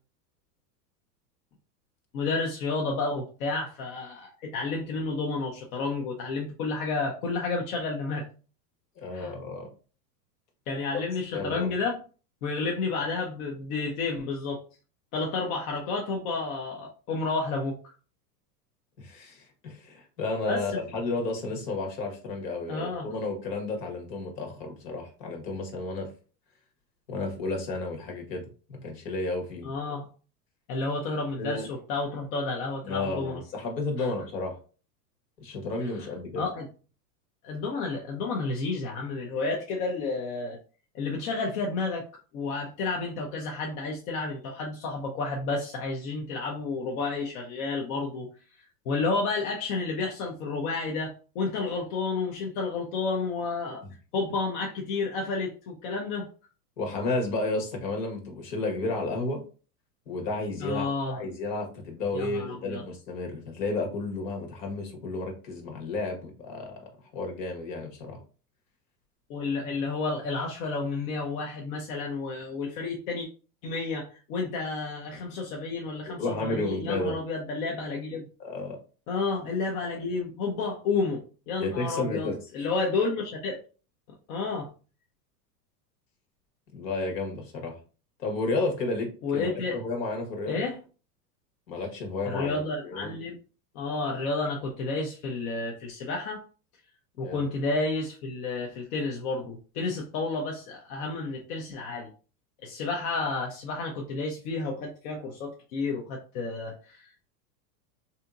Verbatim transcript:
مدرس رياضه بقى وبتاع، فاتعلمت منه دومنه وشطرنج، واتعلمت كل حاجه كل حاجه بتشغل دماغك. اه اه. كان يعلمني بس الشطرنج حلو. ده ويغلبني بعدها ب- بدقيقتين بالظبط، ثلاث اربع حركات هوبا، قوم روح لابوك. لا بس انا لحد دلوقتي اصلا لسه ما بعرفش العب شطرنج قوي. اه الدومنه والكلام ده اتعلمتهم متاخر بصراحه، اتعلمتهم مثلا وانا في وانا في اولى ثانوي حاجه كده، ما كانش ليا قوي فيه. اه، اللي هو تهرب من الدرس وبتاع وتروح تقعد على القهوه تلعبوا اه دومنه. بس حبيت الدومنه بصراحه، الشطرنج مش قد كده. اه، الضمنه الضمنه لذيذه يا عم، من الهوايات كده اللي اللي بتشغل فيها دماغك، وبتلعب انت وكذا حد، عايز تلعب انت وحد صاحبك واحد بس عايزين تلعبوا رباعي شغال برضه، واللي هو بقى الاكشن اللي بيحصل في الرباعي ده، وانت الغلطان ومش انت الغلطان، وهوبا معاك كتير قفلت والكلام ده. وحماس بقى يا اسطى كمان لما تبقوا شله كبيره على القهوه، وده عايز يلعب وده اه، عايز يلعب، فتبداوا يا ايه، نهار غالب ابيض. مستمر، فتلاقي بقى كله بقى متحمس وكله مركز مع اللعب، ويبقى حوار جامد يعني بصراحه. واللي هو العشرة لو من مية وواحد مثلا، و- والفريق التاني مية وانت خمسة وسبعين ولا روح عامل خمسة وثمانين، يا نهار ريمونتادا. ابيض، ده اللعب على جيم. آه. اه، اللعب على جيم، هوبا قوموا يا يا نهار تكسب يا ابيض، اللي تخسر. هو دول مش هت اه. لا يا جامده بصراحه. طب ورياضه في كده ليك، وايه مالكش ت- هوايه معينه في الرياضه؟ ايه مالكش هوايه معينه الرياضه في يا الرياضه؟ معلم؟ اه، الرياضه انا كنت دايس في ال- في السباحه، جامد. وكنت دايس في ال- في التنس برضو، تنس الطاوله، بس اهم من التنس العادي. السباحه السباحه انا كنت دايس فيها، وخدت فيها كورسات كتير، وخدت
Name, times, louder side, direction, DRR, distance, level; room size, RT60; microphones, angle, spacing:
voice 1, 2.1-8.3 9.1-9.3 10.7-12.0 12.4-14.6 15.1-17.8 20.5-20.6 22.7-23.1 29.6-30.1 30.7-33.4 34.0-34.1 35.8-35.9 36.4-36.7 37.4-40.6 40.9-42.1 42.3-48.3 48.8-53.8 54.1-56.3 60.6-61.2 62.1-62.8 69.3-73.3 73.6-78.3 79.1-83.6 84.3-84.7 89.2-89.8 90.5-90.8 92.2-93.4 93.7-96.4 97.2-102.1 102.6-107.3, left 3 dB, 65° left, 0 dB, 0.8 m, -31 dB
voice 2, 9.0-9.7 10.9-11.0 11.3-11.7 19.0-26.1 27.1-29.7 31.3-31.7 32.8-34.6 35.4-36.5 56.8-59.4 60.1-68.2 76.1-77.1 78.4-78.8 81.6-82.7 86.7-87.8 88.2-90.6 91.7-92.6 92.8-93.1 97.2-97.4, left 2 dB, 80° left, 2 dB, 1.5 m, -32 dB
3.4 x 2.8 x 2.5 m, 0.37 s
supercardioid pair, 125°, 48 cm